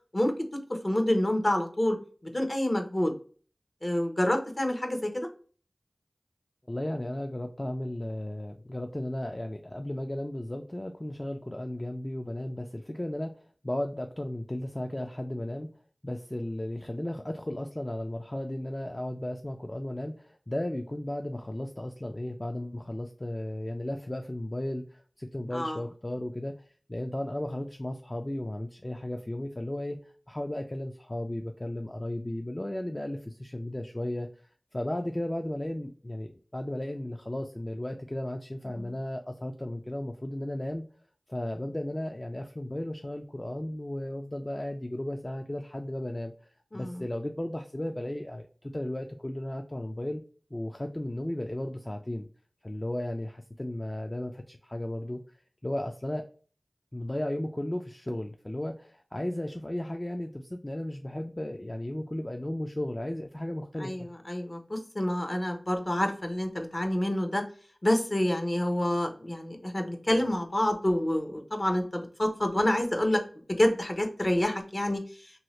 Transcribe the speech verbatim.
وممكن تدخل في mood النوم ده على طول بدون أي مجهود، آآ جرّبت تعمل حاجة زي كده؟ والله يعني أنا جرّبت أعمل جرّبت إن أنا يعني قبل ما آجي أنام بالضبط أكون مشغّل قرآن جنبي وبانام، بس الفكرة إن أنا باقعد أكتر من تِلت ساعة كده لحد ما أنام، بس اللي بيخلّيني أخ أدخل أصلًا على المرحلة دي إن أنا أقعد بقى أسمع قرآن وأنام، ده بيكون بعد ما خلّصت أصلًا إيه، بعد ما خلّصت يعني لَف بقى في الموبايل، مسكت الموبايل شوية آه. كتار وكده، لإن طبعًا أنا ما خرجتش مع صحابي وما عملتش أي حاجة في يومي، فاللي هو إيه، باحاول بقى أكلّم صحابي، باكلّم قرايبي، اللي هو يعني باقلِّب في السوشيال ميديا شوية، فبعد كده بعد ما ألاقي إن يعني بعد ما ألاقي إن خلاص إن الوقت كده ما عادش ينفع إن إمم. أنا أسهر أكتر من كده والمفروض إن أنا أنام، فبابدأ إن أنا يعني أقفل الموبايل وأشغّل القرآن و وأفضل بقى قاعد ييجي ربع ساعة كده لحد ما بانام، بس إمم. لو جيت برضه أحسبها بالاقي يعني total الوقت كلّه اللي أنا قعدته على الموبايل وخدته من نومي بالاقيه برضه ساعتين، فاللي هو يعني حسّيت إن ما ده ما فادش بحاجة برضه، اللي هو أصل أنا مضيّع يومي كلّه في الشغل، فاللي هو عايز أشوف أي حاجة يعني تبسطني، أنا مش باحب يعني يومي كلّه يبقى نوم وشغل، عايز يبقى في حاجة مختلفة. أيوه، أيوه. بُص، ما هو أنا برضه عارفة اللي أنت بتعاني منّه ده، بس يعني هو يعني إحنا بنتكلّم مع بعض و وطبعًا أنت بتفضفض وأنا عايزة أقول لك بجد حاجات تريّحك يعني،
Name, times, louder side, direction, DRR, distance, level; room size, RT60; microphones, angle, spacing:
voice 1, 0.8-2.0 2.2-3.1 3.8-5.3 25.5-25.8 38.7-38.9 46.7-47.0 63.8-67.4 67.8-73.2 73.6-75.0, left 1 dB, 45° left, 4 dB, 0.8 m, -28 dB
voice 2, 6.7-13.3 13.6-15.7 16.0-34.3 34.7-40.8 41.3-46.3 46.7-50.2 50.5-52.3 52.6-55.4 55.6-56.2 56.9-64.1, left 1 dB, 25° left, 4 dB, 0.3 m, -35 dB
2.7 x 2.7 x 3.1 m, 0.41 s
wide cardioid pair, 40°, 0 cm